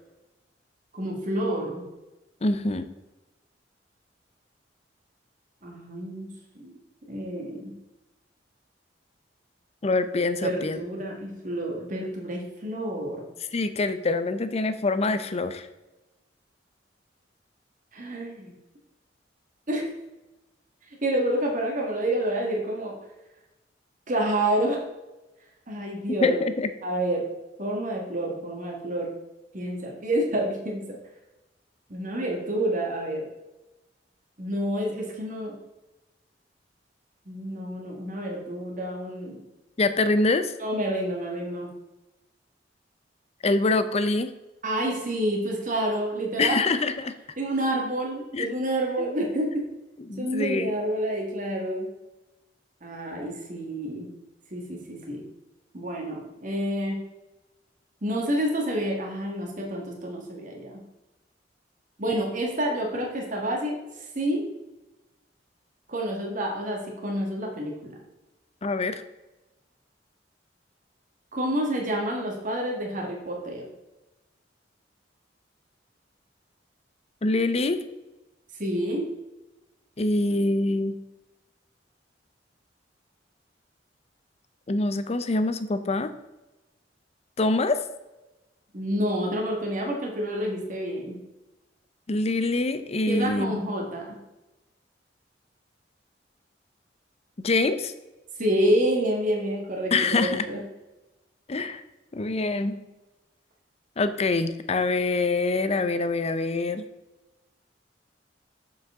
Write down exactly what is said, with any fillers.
Como flor? Uhum. Ay, no sé. Eh, A ver, piensa, piensa. verdura y flor. Verdura y flor. Sí, que literalmente tiene forma de flor. Y luego que para que me lo diga, le voy a decir como, claro. Ay, Dios. A ver, forma de flor, forma de flor. Piensa, piensa, piensa. Una verdura, a ver. No, es, es que no. No, no, una verdura, un. ¿Ya te rindes? No, me rindo, me rindo. El brócoli. Ay, sí, pues claro, literal. En un árbol, en un árbol. Es un mini Sí. árbol ahí, claro. Ay, sí, sí, sí, sí, sí. Bueno, eh, no sé si esto se ve. Ay, no es que de pronto esto no se ve allá. Bueno, esta yo creo que está fácil. Sí conoces la, o sea, sí conoces la película. A ver. ¿Cómo se llaman los padres de Harry Potter? Lily Sí, y... No sé cómo se llama su papá. ¿Tomás? no, otra oportunidad porque el primero lo dijiste bien. Lily Empieza con y... J. James. Sí, bien, bien, bien, correcto, correcto. Bien. Ok, a ver, a ver, a ver, a ver.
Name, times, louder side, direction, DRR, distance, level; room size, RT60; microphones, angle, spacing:
voice 1, 0.9-1.8 5.6-6.3 6.5-6.8 7.1-7.7 10.4-13.3 17.9-18.6 19.7-19.9 21.0-22.9 24.1-24.8 25.7-26.4 26.8-27.3 27.6-29.1 29.5-31.0 31.9-33.2 34.4-35.5 37.3-39.4 40.6-41.7 44.6-46.6 47.4-49.6 50.2-51.9 52.8-54.1 54.5-55.2 55.7-57.0 58.0-60.8 62.0-64.4 65.9-68.0 71.3-73.7 78.6-79.1 88.7-91.2 93.1-94.1 98.4-99.9 100.2-100.6, right 1 dB, 45° right, 0 dB, 1.5 m, -28 dB
voice 2, 2.4-2.9 9.8-10.8 13.5-15.7 26.2-26.7 39.8-40.5 43.4-44.3 46.4-47.1 48.3-48.5 50.1-50.7 68.6-69.0 77.2-77.8 80.0-81.0 84.7-86.1 87.4-87.8 92.1-93.6 97.4-97.9 99.9-100.4 101.5-101.8 102.1-102.8 104.0-106.8, left 3 dB, 35° left, 11 dB, 0.6 m, -25 dB
7.1 x 6.4 x 3.6 m, 1.0 s
head